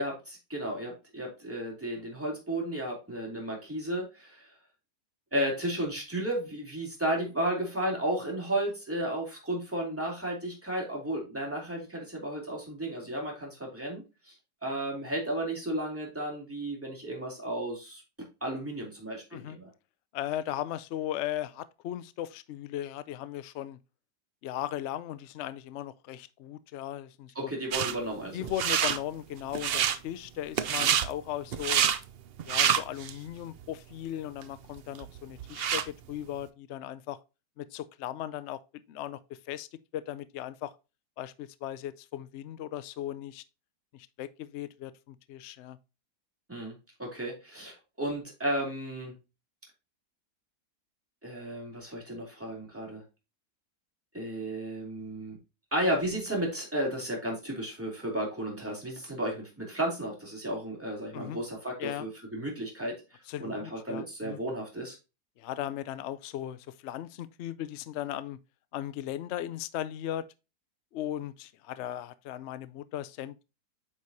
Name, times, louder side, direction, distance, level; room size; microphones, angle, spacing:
voice 1, 0.0-4.5 5.3-14.3 14.6-18.0 18.4-19.7 27.3-28.5 46.5-49.1 51.2-53.0 54.1-55.4 55.7-62.9 63.4-65.0, right 1 dB, 10° right, 2.8 m, -33 dB
voice 2, 20.1-23.8 24.4-27.5 28.3-31.9 32.5-37.2 37.6-38.6 38.9-40.7 41.2-43.4 43.9-45.8 61.1-61.4 61.8-62.1 63.3-64.4 65.4-68.4 68.7-70.3 70.9-73.4, left 12 dB, 75° left, 0.6 m, -37 dB
sound 1, 27.7-27.9 28.4-29.0 29.5-30.0 30.6-31.1 31.5-32.0 32.4-33.1 33.6-33.7 34.4-34.5 34.8-35.9, right 9 dB, 85° right, 0.5 m, -27 dB
8.7 x 4.9 x 2.7 m
omnidirectional pair, 1.7 m